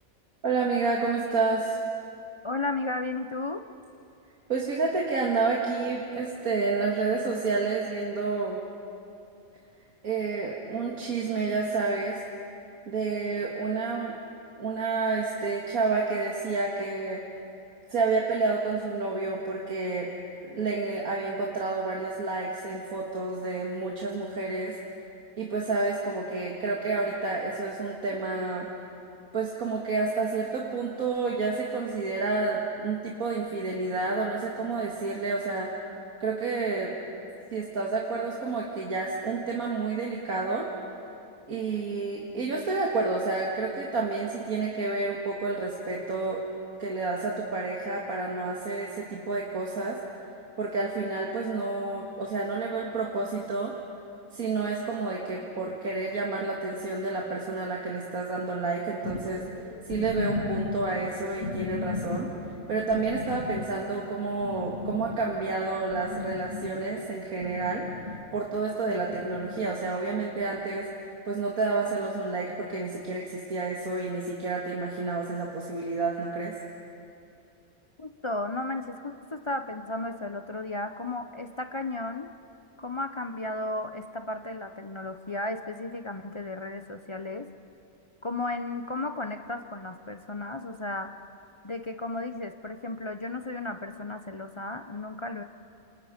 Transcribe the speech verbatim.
Hola amiga, ¿cómo estás? Hola amiga, ¿bien y tú? Pues fíjate que andaba aquí, este, en las redes sociales viendo eh, un chisme, ya sabes, de una, una, este, chava que decía que se había peleado con su novio porque le había encontrado varios likes en fotos de muchas mujeres y pues sabes, como que creo que ahorita eso es un tema, pues como que hasta cierto punto ya se considera un tipo de infidelidad o no sé cómo decirle, o sea, creo que si estás de acuerdo es como que ya es un tema muy delicado y, y yo estoy de acuerdo, o sea, creo que también sí tiene que ver un poco el respeto que le das a tu pareja para no hacer ese tipo de cosas, porque al final pues no, o sea, no le veo el propósito, sino es como de que por querer llamar la atención de la persona a la que le estás dando like, entonces sí le veo un punto a eso y tienen razón, pero también estaba pensando cómo, cómo ha cambiado las relaciones en general por todo esto de la tecnología, o sea, obviamente antes pues no te daba celos un like porque ni siquiera existía eso y ni siquiera te imaginabas esa posibilidad, ¿no crees? Justo, no manches, justo estaba pensando eso el otro día, cómo está cañón, cómo ha cambiado esta parte de la tecnología, específicamente de redes sociales, como en cómo conectas con las personas, o sea, de que como dices, por ejemplo, yo no soy una persona celosa, nunca lo he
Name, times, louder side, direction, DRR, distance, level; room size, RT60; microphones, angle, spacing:
voice 1, 0.4-1.8 4.5-8.6 10.0-12.2 12.9-14.1 14.6-17.2 17.9-20.1 20.4-24.8 25.4-28.7 29.3-35.7 36.2-36.9 37.5-40.7 41.5-46.4 46.8-50.0 50.6-53.7 54.3-59.4 59.8-62.3 62.7-67.9 68.3-76.6, right 3 dB, 80° right, -2 dB, 2.3 m, -29 dB
voice 2, 2.4-3.6 78.0-82.3 82.8-87.5 88.2-91.1 91.6-95.4, left 2 dB, 35° left, 7 dB, 0.5 m, -34 dB
sound 1, 59.0-66.9 67.2-68.2 68.9-69.7 70.4-70.5, left 4 dB, 65° left, 2.7 m, -36 dB
29.5 x 28.0 x 5.1 m, 2.6 s
omnidirectional pair, 1.5 m